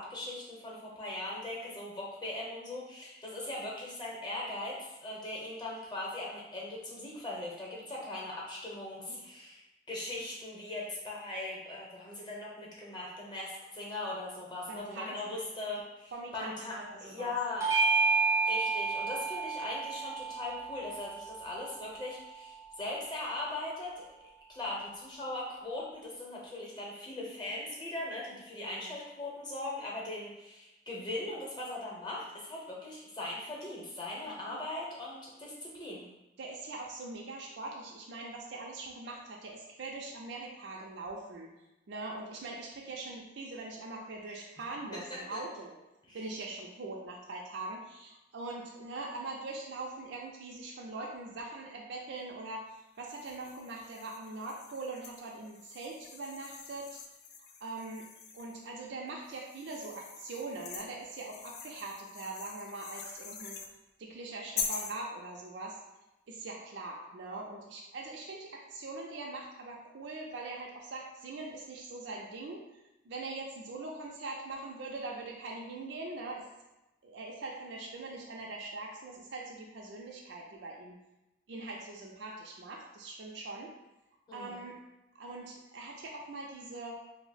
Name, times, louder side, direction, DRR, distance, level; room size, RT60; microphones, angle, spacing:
voice 1, 0.0-9.6 9.9-16.7 17.0-17.7 18.4-24.0 24.5-36.0 44.3-44.4 45.3-45.4 46.1-46.2 84.3-84.6, left 2 dB, 25° left, -4 dB, 0.7 m, -39 dB
voice 2, 14.7-15.5 16.1-17.4 28.6-29.0 34.2-34.6 36.4-41.5 41.9-45.8 46.1-57.0 57.6-58.1 58.3-63.6 64.0-65.8 66.3-72.7 73.0-76.4 77.0-81.0 81.5-83.7 84.3-84.8 85.2-87.1, right 2 dB, 80° right, -1 dB, 0.4 m, -42 dB
Bell / Doorbell, 17.6-22.4, right 4 dB, 15° right, 0.4 m, -31 dB
sound 1, 53.0-58.6 59.2-63.7 64.6-65.0, left 6 dB, 60° left, 0.3 m, -44 dB
2.8 x 2.0 x 4.0 m, 0.99 s
head